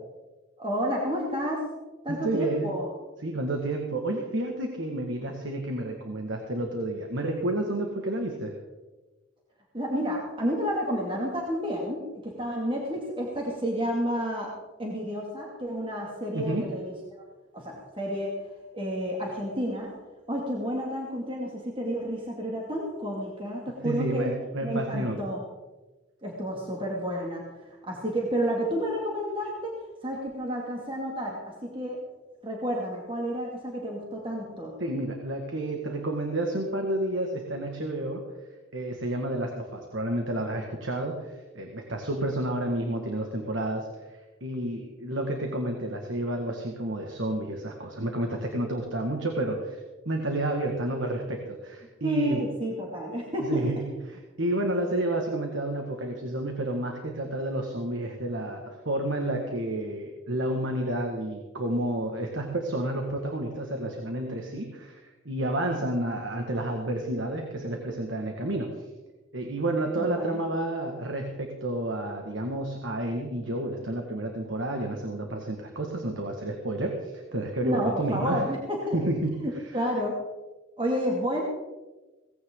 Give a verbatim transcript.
Hola, ¿cómo estás? ¿Tanto Estoy bien, tiempo? sí, ¿cuánto tiempo? Oye, fíjate que me vi la serie que me recomendaste el otro día. ¿Me recuerdas dónde fue que la viste? La- mira, a mí me la recomendaron también, que estaba en Netflix, esta que se llama Envidiosa, que es una serie de Ujú. televisión, o sea, serie eh, argentina. ¡Ay, qué buena la encontré! No sé si te dio risa, pero era tan cómica, te Sí, juro sí, me, que me me fascinó. encantó. Estuvo súper buena. Así que, pero la que tú me recomendaste, sabes que no la alcancé a anotar, así que recuérdame, ¿cuál era esa que te gustó tanto? Sí, mira, la que te recomendé hace un par de días está en H B O, eh, se llama The Last of Us, probablemente la habrás escuchado, eh, está súper sonada ahora mismo, tiene dos temporadas, y lo que te comenté, la serie va algo así como de zombies y esas cosas. Me comentaste que no te gustaba mucho, pero mentalidad abierta, ¿no? Con respecto. Y Sí, sí, total. sí, y bueno, la serie básicamente va de un apocalipsis zombies, pero más que tratar de los zombies es de la forma en la que la humanidad y cómo estas personas, los protagonistas, se relacionan entre sí y avanzan a- ante las adversidades que se les presentan en el camino. Eh, Y bueno, la- toda la Ya. trama va respecto a, digamos, a Ellie y Joel. Esto en la primera temporada, ya en la segunda pasan otras cosas, no te voy a hacer spoiler, tendrás que No, averiguarlo tú por misma. favor. Claro. Oye, ¿y es buena?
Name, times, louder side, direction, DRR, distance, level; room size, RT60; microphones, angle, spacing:
voice 1, 0.6-1.6 2.0-2.9 9.7-14.5 14.8-17.2 17.5-18.4 18.7-19.9 20.3-24.3 24.6-25.4 26.2-29.7 30.0-32.0 32.4-34.7 52.0-53.7 70.0-70.4 77.6-79.0 79.4-80.2 80.8-81.4, equal, 25° right, -2 dB, 2.5 m, -30 dB
voice 2, 2.1-2.7 3.2-8.6 16.3-16.7 23.8-25.2 34.8-38.2 38.7-52.4 53.4-68.8 69.3-78.4 78.9-79.4, right 1 dB, 75° right, 3 dB, 1.9 m, -30 dB
18.0 x 16.0 x 3.9 m, 1.2 s
head